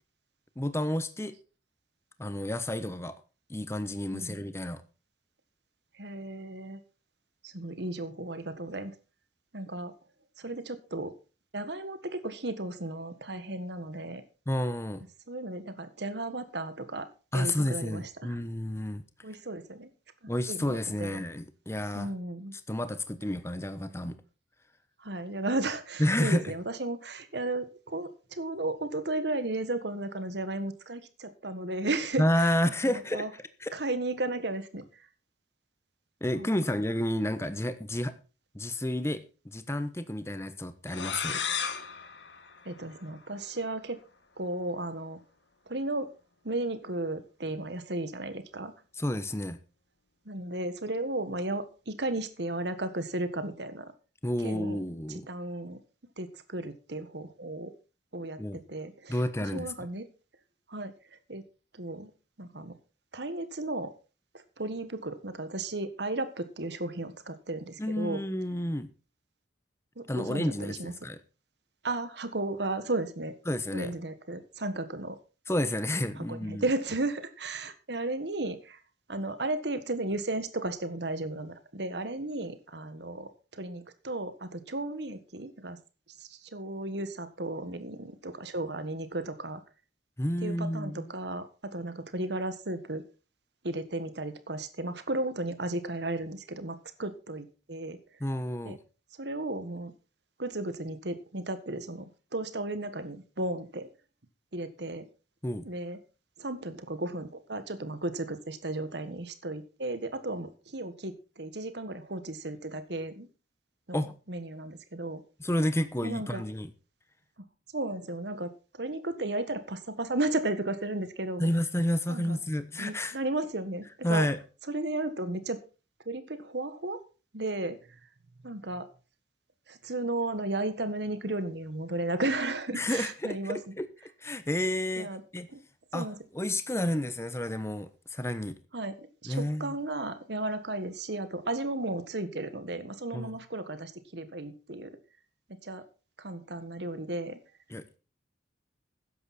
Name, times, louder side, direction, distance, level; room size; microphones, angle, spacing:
voice 1, 0.6-1.4 2.2-3.2 3.5-4.8 14.5-15.0 17.3-19.0 20.3-22.1 22.7-24.2 26.0-26.5 32.2-33.3 33.6-33.7 36.2-38.1 38.5-41.4 49.0-49.6 54.2-55.3 58.4-58.6 59.1-59.7 67.8-68.9 70.1-71.2 73.5-73.9 75.5-76.6 90.2-91.1 98.2-98.8 105.4-105.7 113.9-114.1 115.4-116.7 121.4-123.2 124.0-124.4 132.7-133.9 134.2-135.5 135.9-136.1 136.3-138.6 139.3-139.7 143.1-143.4 147.7-147.8, left 1 dB, 15° left, 1.0 m, -30 dB
voice 2, 5.9-6.8 7.4-8.9 9.5-9.9 10.4-11.1 11.5-14.2 15.3-17.1 17.3-18.4 19.2-19.9 20.5-21.2 21.9-22.5 25.0-32.2 32.9-33.3 33.7-35.0 36.3-36.5 42.6-44.0 44.4-45.2 45.7-46.1 46.4-48.7 50.2-53.9 54.4-54.8 55.1-55.8 56.2-57.7 58.1-60.1 60.7-61.4 61.7-62.1 62.4-62.7 63.1-63.9 64.3-68.2 69.9-70.9 71.8-73.3 73.7-75.2 76.2-78.8 79.1-85.8 86.2-89.6 90.4-93.0 93.6-98.0 98.6-98.8 99.2-99.9 100.4-103.9 104.5-105.1 105.6-106.0 106.4-113.3 113.9-115.2 116.0-116.4 117.7-118.5 118.8-121.5 122.1-122.4 122.8-124.3 124.7-125.6 126.0-127.0 127.3-128.0 128.4-128.9 129.7-133.7 135.0-135.2 135.5-135.6 135.9-136.2 138.7-144.9 145.6-145.8 146.2-147.4, right 2 dB, 65° right, 1.6 m, -34 dB
sound 1, 40.9-43.5, left 6 dB, 75° left, 1.8 m, -35 dB
13.5 x 10.5 x 4.3 m
head